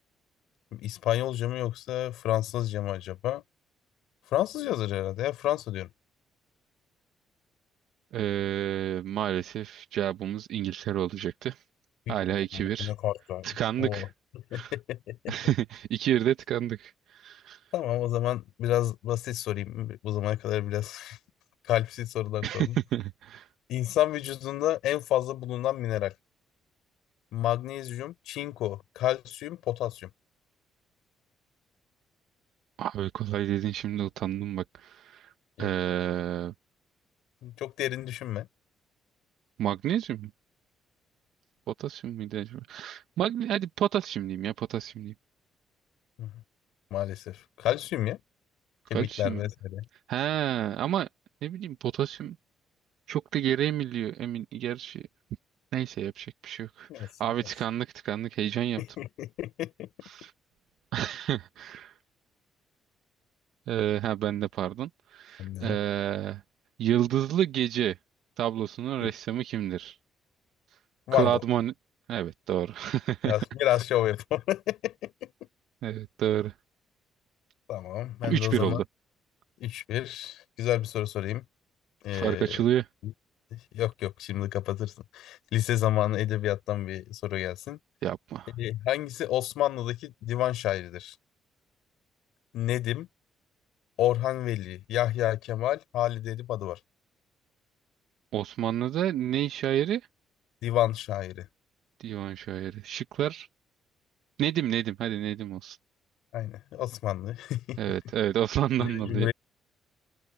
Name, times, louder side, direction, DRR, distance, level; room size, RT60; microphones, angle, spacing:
voice 1, 0.7-3.4 4.3-5.9 12.1-12.2 12.5-13.5 13.8-14.1 14.5-15.3 17.7-21.2 21.7-22.8 23.7-26.1 27.3-30.1 35.6-35.9 37.4-38.5 46.2-46.3 46.9-48.2 48.9-49.8 56.9-57.1 58.8-59.9 65.4-65.8 69.0-69.1 71.1-71.4 73.2-75.3 77.7-78.8 79.6-81.4 82.0-82.6 83.0-83.1 83.5-87.8 88.6-91.1 92.5-93.1 94.0-96.8 100.6-101.4 106.3-107.8 108.8-109.3, left 14 dB, 85° left, 6.1 m, -30 dB
voice 2, 8.1-11.6 12.1-12.9 13.4-14.1 14.5-14.7 15.3-17.6 22.4-23.5 32.8-35.3 35.6-36.5 39.6-40.3 41.7-45.1 48.9-49.4 50.1-51.1 51.4-52.4 53.1-55.1 55.7-58.8 60.0-60.3 60.9-61.9 63.7-66.4 66.8-68.0 68.4-70.0 71.1-71.7 72.1-73.4 73.7-73.8 75.8-76.5 78.2-78.8 82.1-82.9 88.0-88.5 98.3-100.1 102.0-103.5 104.4-105.8 107.8-109.3, right 11 dB, 80° right, 1.1 m, -30 dB
open air
cardioid pair, 90°, 0 cm